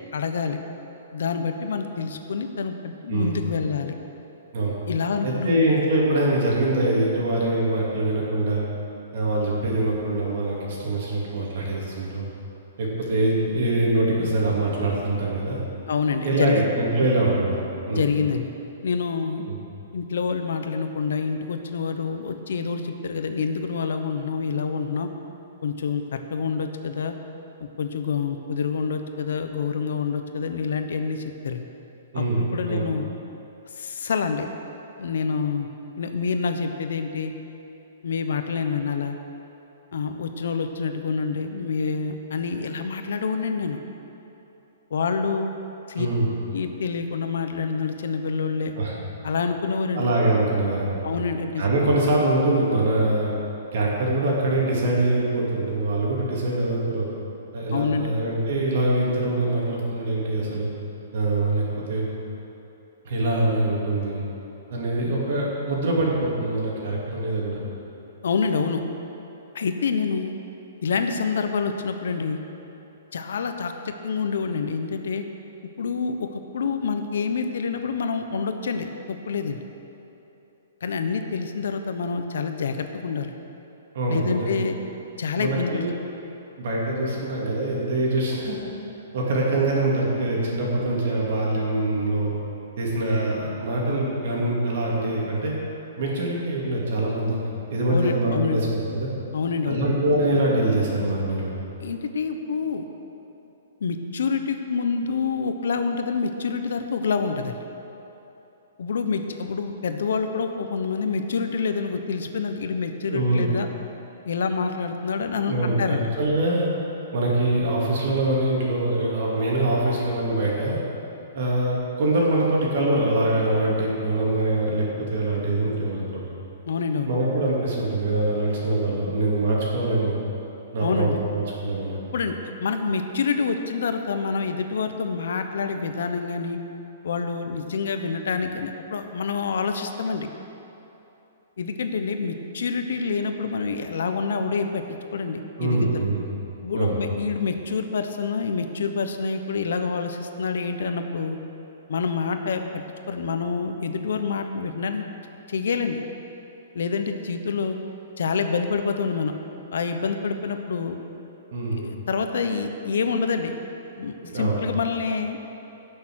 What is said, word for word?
అడగాలి. దాన్ని బట్టి మనం తెలుసుకొని దాన్ని బట్టి హ్మ్. ముందుకు వెళ్ళాలి. అవును. ఇలా అయితే అనుకుంటూ ఇంట్లో ఎప్పుడైనా జరిగిందా ఇది ఎదుటివారి మాటలు వినకుండా ఆహ్, వాళ్ళు చెప్పేది వినకుండా మనకిష్టం వచ్చినట్టు మాట్లాడేస్తుంటాం. లేకపోతే ఏది ఏది నోటికొస్తే అలా మాట్లాడుతుంటాం గదా! అవునండి. ఎలాగా జరిగింది. ఇంట్లో ఎలా ఉండేది? హ్మ్. జరిగిందండి. నేను హ్మ్. ఇంట్లో వాళ్ళు మాట్లాడినకుండా ఇంటికొచ్చిన వారు వచ్చి ఏదో ఒకటి చెప్తారు కదండీ! "ఎందుకు నువ్వు అలాగ ఉంటున్నావు? ఇలా ఉంటున్నావు? కొంచెం కరెక్ట్‌గా ఉండొచ్చు కదా! కొంచెం గ కుదురుగా ఉండొచ్చు కదా! గౌరవంగా ఉండొచ్చు కదా!" అని ఇలాంటియన్నీ చెప్తారండి. హ్మ్. అప్పుడు కూడా అవును. నేను అస్సలండి నేను నే మీరు నాకు చెప్పేదేంటి? మీ మాటలు నేను వినాలా? ఆ! వచ్చినోళ్ళు వచ్చినట్టుగా ఉండండి. మీ అని ఇలా మాట్లాడేవాడినండి నేను. వాళ్ళు సీ హ్మ్. ఏటి తెలియకుండా మాట్లాడుతున్నారు చిన్న పిల్లోళ్ళే అలా అనుకునేవారండి. అలాగే అనుకునేవారేమో. అవునండి. నిజ కానీ కొన్నిసార్లు ఉంటుంది. మన క్యారెక్టర్ గూడా అక్కడే డిసైడ్ అయిపోతుంటుంది. వాళ్ళు గూడా డిసైడ్ అవుతారు. ఆహ్, ఎలా అవునండి. ఆహ్, అంటే ఇలాగ ఇంత రూడ్‌గా మాట్లాడుతున్నాడేంటి అసలు? ఆహ్, లేకపోతే ఇలా అని ఉంటుంది. అనేది ఒక ముద్ర పడిపోతుంది మన క్యారెక్టర్ మీద గూడా. అవునండి. అవును. అయితే నేను ఇలాంటి సందర్భాలొచ్చినప్పుడండి చాలా చాకచక్యంగా ఉండేవాడినండి. ఏంటంటే ఇప్పుడు ఒకప్పుడు మనకేమీ తెలియనప్పుడు మనం ఉండొచ్చండి. తప్పు లేదండి. కానీ అన్నీ తెలిసిన తర్వాత మనం చాలా జాగ్రత్తగుండాలి. అవును. లేదంటే అవును. చాలా ఇబ్బంది మనకి పడతాం. బయట చూస్తుంటాం గదా! ఎంత ఏది జూషినా ఒక రకంగానే ఉంటారు. కే చిన్నప్పటి నుంచి ఆ బాల్యంలో చేసిన మాటలు గాని ఎలా అంటే, అంటే మెచ్యూరిటీ ఉండదు చాలా మందికి. ఏది పడితే అది అవునండి. అవునండి. మాట్లాడేస్తుంటారు గదా! అవునండి. అవును. అలాంటి వారిని ఎలా డీల్ చేశారు మరి మీరు? ఏంటంటే ఇప్పుడు మెచ్యూరిటీకి ముందు ఒకలాగా ఉంటదండి. మెచ్యూరిటీ తర్వాత ఒకలాగా ఉంటదండి. ఇప్పుడు మెచ్ ఇప్పుడు పెద్దవాళ్ళు కూడా కొ కొంతమంది మెచ్యూరిటీ లేదనుకో తెలిసిపోయిందనుకో ఈడికి మెచ్యూరిటీ హ్మ్. లేదా, ఇలా మాట్లాడుతున్నాడు అని అను అవును. అంటారండి. యాక్చువల్‌గా మనకి ఆఫీస్‌లలో గాని, ఇంట్లో గాని ఆహ్, మెయిన్‌గా ఆఫీస్‌లో గాని, బయట ఆహ్, కొందరు మనతోటి కలవరు. అలాగా అలాంటి గుణం గాని, లేకపోతే అలాంటిది ఉంటే వాళ్ళతోటి. అవునండి. అవును. మనకు కూడా అనిపిస్తుంటుంది గదా! అలాంటి సందర్భాల్లో నేను మార్చుకోవాలేమో, నా అవునండి. ప్రవర్తన మార్చుకోవాలేమోనని. ఇప్పుడండి మనకు మెచ్యూరిటీ వచ్చిన తర్వాత మనం ఎదుటి వారితో మాట్లాడే విధానం గాని, వాళ్ళు నిజంగా వినటానికి గాని అప్పుడు మనం ఆలోచిస్తామండి. ఎందుకంటే అండి మెచ్యూరిటీ లేనప్పుడు మనం ఎలాగున్నా ఎవడు ఏం పట్టించుకోడండి హ్మ్. ఎదిగిన తర్వాత. హ్మ్. ఇప్పుడు అవును. మె ఈడు మెచ్యూర్ పర్సన్, ఈ మెచ్యూర్ పర్సన్ ఇప్పుడు ఇలాగ ఆలోచిస్తున్నాడు ఏంటి అన్నప్పుడు, మన మాట పట్టించుకోరండి. మనం ఎదుటివారి మాటలు వినడానికి చెయ్యాలండి. లేదంటే జీవితంలో చాలా ఇబ్బంది పడిపోతామండి మనం. ఆ ఇబ్బంది పడిపోయినప్పుడు ఈ హ్మ్. తర్వాత ఈ ఏముండదండి. హ్మ్. అవును. సింపుల్‌గా మనల్ని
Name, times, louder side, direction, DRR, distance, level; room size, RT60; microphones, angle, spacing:
voice 1, 0.1-0.6 1.1-3.9 4.9-5.7 15.9-16.6 17.0-17.1 17.9-18.5 18.8-19.4 19.9-25.1 25.6-27.1 27.6-31.6 32.1-33.1 33.7-34.5 35.0-35.7 36.0-37.3 38.0-39.2 39.9-43.8 44.9-45.5 45.9-46.1 46.5-48.7 49.2-50.1 51.0-51.6 57.7-58.0 68.2-68.8 69.5-70.3 70.8-72.4 73.1-75.2 75.8-79.6 80.8-83.3 84.1-84.8 85.2-85.8 97.9-98.6 99.3-99.8 101.8-102.8 103.8-107.6 108.8-113.7 114.2-116.1 126.7-127.1 130.8-131.2 132.1-136.6 137.0-140.3 141.6-146.1 146.6-151.4 151.9-152.6 153.1-155.0 155.5-156.0 156.7-157.8 158.2-159.3 159.7-161.0 161.7-163.6 164.0-165.4, left 5 dB, 70° left, 6 dB, 1.0 m, -27 dB
voice 2, 5.2-8.6 9.1-12.3 12.8-15.6 16.2-18.0 19.5-19.6 32.1-32.8 46.0-46.3 48.8-48.9 49.9-51.0 51.6-53.3 53.7-57.1 57.5-60.7 61.1-62.1 63.0-64.2 64.7-67.6 83.9-84.6 85.4-85.9 86.6-88.6 89.1-92.3 92.8-95.5 96.0-97.4 97.7-98.7 98.9-99.1 99.7-101.5 113.1-113.5 115.4-116.7 117.1-120.8 121.3-126.2 127.1-130.2 130.7-132.0 145.6-146.2 146.7-146.9 161.5-161.8 164.3-164.6, right 2 dB, 50° right, -4 dB, 3.0 m, -24 dB
16.5 x 6.7 x 6.4 m, 3.0 s
hypercardioid pair, 175°, 0 cm